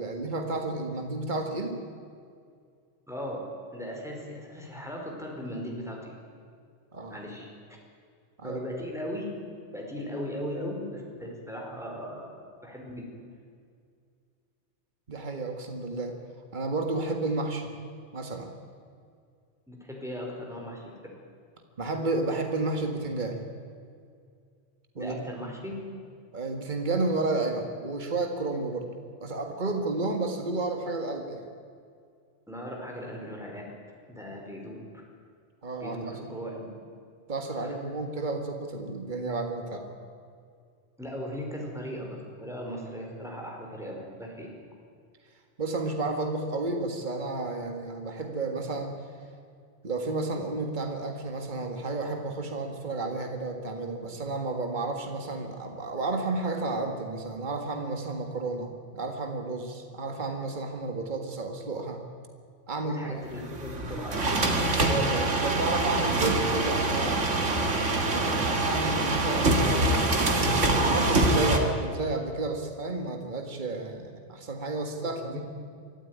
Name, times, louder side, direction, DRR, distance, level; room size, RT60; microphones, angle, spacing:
voice 1, 0.0-1.8 6.9-7.2 8.4-8.6 15.1-16.2 16.5-17.7 18.1-18.5 21.8-23.4 25.0-25.1 26.3-28.9 29.2-31.5 35.6-36.3 37.3-39.8 45.6-48.9 49.8-62.0 62.7-63.0 64.9-67.3 68.1-75.4, right 3 dB, 40° right, 4 dB, 2.1 m, -31 dB
voice 2, 3.1-3.5 3.7-6.1 7.1-7.5 8.4-9.3 9.7-13.1 19.7-20.9 25.0-25.7 32.5-33.6 34.1-35.0 35.8-36.7 37.6-37.7 39.6-39.8 41.0-44.5 62.8-64.5 68.2-68.4 75.3-75.4, equal, ahead, -1 dB, 4.7 m, -38 dB
sound 1, 63.4-71.6, right 2 dB, 80° right, 2.4 m, -25 dB
24.0 x 14.5 x 9.6 m, 2.2 s
omnidirectional pair, 1.2 m